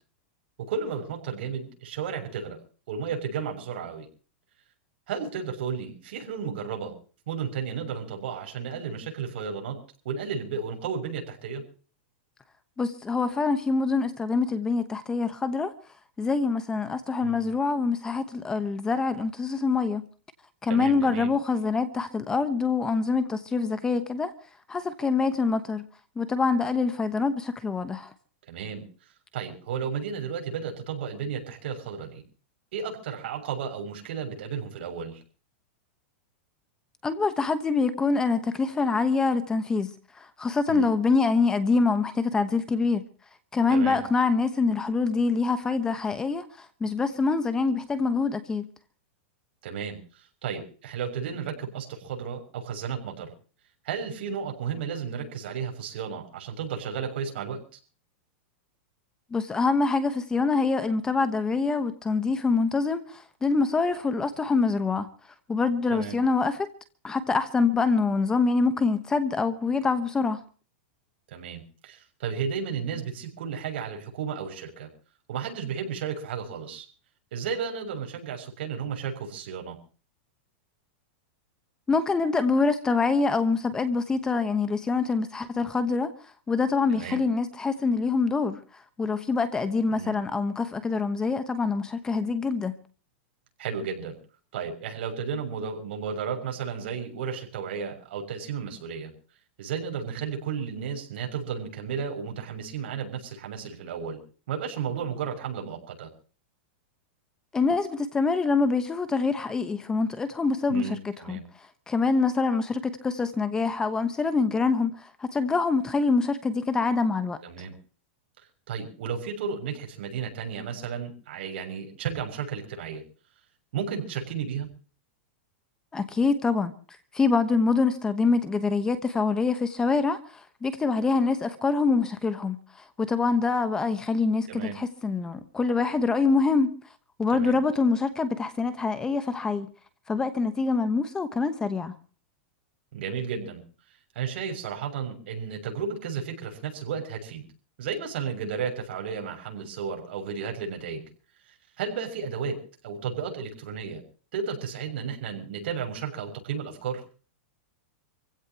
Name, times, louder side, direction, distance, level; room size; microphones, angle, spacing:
voice 1, 0.6-2.6 2.9-4.1 5.1-7.0 7.3-11.7 17.2-17.5 20.7-21.3 28.5-28.8 29.3-32.2 32.7-35.2 40.7-40.9 43.7-44.0 49.6-53.3 53.8-57.6 65.9-66.2 71.3-74.9 75.3-76.9 77.3-79.8 86.9-87.2 89.9-90.1 93.6-94.1 94.5-99.1 99.6-104.2 104.5-106.1 110.7-111.4 117.4-117.7 118.7-123.0 123.7-124.7 134.5-134.8 137.3-137.6 142.9-143.6 144.1-147.4 147.8-151.0 151.8-154.0 154.3-157.0, right 6 dB, 65° right, 6.7 m, -33 dB
voice 2, 12.8-15.7 16.2-20.1 20.6-24.3 24.7-25.9 26.2-28.1 37.0-43.0 43.5-48.7 59.3-65.1 65.5-66.7 67.0-70.4 81.9-86.1 86.5-92.8 107.5-111.4 111.9-117.4 125.9-126.7 127.1-132.6 133.0-136.8 137.2-139.7 140.1-141.9, left 4 dB, 10° left, 1.1 m, -25 dB
27.5 x 16.5 x 3.0 m
supercardioid pair, 160°, 6 cm